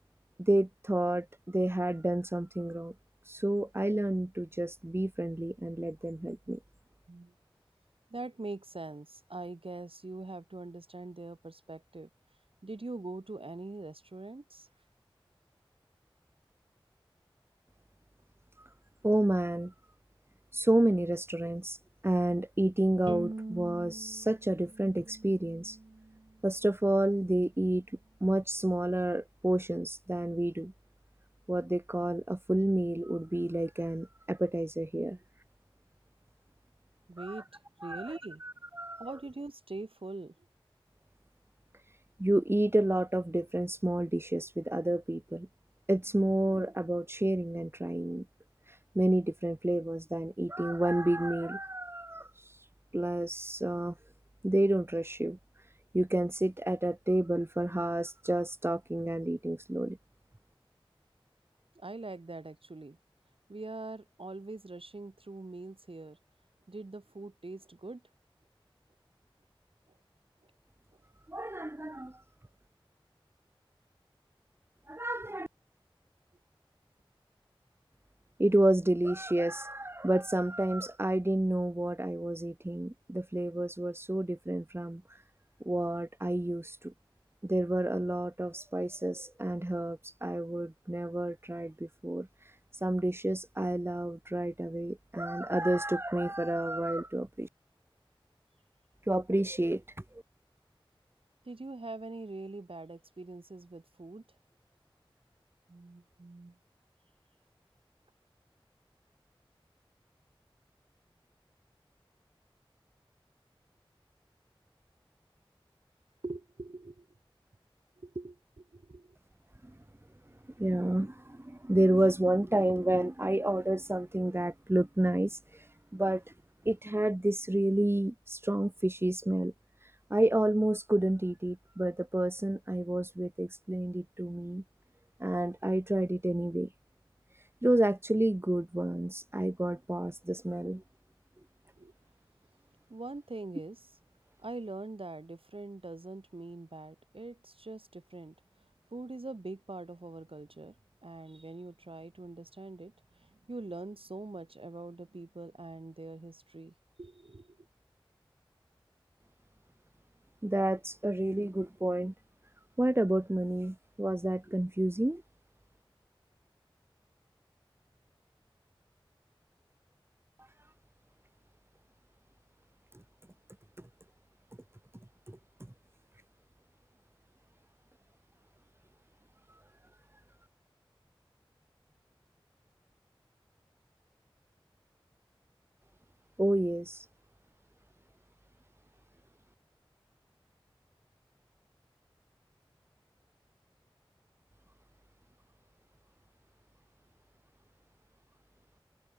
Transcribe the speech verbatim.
They thought they had done something wrong. So I learned to just be friendly and let them help me. That makes sense. I guess you have to understand their perspective. Did you go to any restaurants? Oh man, so many restaurants, and eating out was such a different experience. First of all, they eat much smaller portions than we do. What they call a full meal would be like an appetizer here. Wait, really? How did you stay full? You eat a lot of different small dishes with other people. It's more about sharing and trying many different flavors than eating one big meal. Plus, uh, they don't rush you. You can sit at a table for hours just talking and eating slowly. I like that actually. We are always rushing through meals here. Did the food taste good? It was delicious, but sometimes I didn't know what I was eating. The flavors were so different from what I used to. There were a lot of spices and herbs I would never tried before. Some dishes I loved right away, and others took me for a while to appreciate. To appreciate. Did you have any really bad experiences with food? Yeah. There was one time when I ordered something that looked nice, but it had this really strong fishy smell. I almost couldn't eat it, but the person I was with explained it to me, and I tried it anyway. It was actually good once I got past the smell. One thing is, I learned that different doesn't mean bad, it's just different. Food is a big part of our culture, and when you try to understand it, you learn so much about the people and their history. That's a really good point. What about money? Was that confusing? Oh, yes.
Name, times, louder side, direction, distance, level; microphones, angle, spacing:
voice 1, 0.4-2.9 3.3-6.6 19.0-19.7 20.5-21.8 22.0-25.8 26.4-27.8 28.2-30.7 31.5-35.2 37.2-37.4 37.8-38.1 38.4-39.1 42.2-45.5 45.9-48.3 48.9-52.3 52.9-53.9 54.4-55.4 55.9-60.0 71.3-72.2 74.9-75.5 78.4-85.0 85.6-86.9 87.4-92.3 92.8-97.5 99.1-99.8 120.6-125.6 125.9-126.2 126.6-129.5 130.1-134.6 135.2-136.7 137.6-140.8 160.4-162.1 162.8-165.2 175.3-175.4 186.4-187.0, right 1 dB, 25° right, 2.3 m, -30 dB
voice 2, 8.1-12.1 12.6-14.7 37.1-37.4 37.8-38.4 39.0-40.3 61.7-63.0 63.5-66.2 66.7-68.0 101.4-104.2 105.7-106.6 116.2-117.1 118.0-119.2 141.8-141.9 142.9-143.9 144.4-148.3 148.9-150.7 151.0-157.6, right 2 dB, 75° right, 7.8 m, -43 dB
Bowed string instrument, 23.1-26.3, right 2 dB, 60° right, 1.6 m, -43 dB
wide cardioid pair, 45°, 9 cm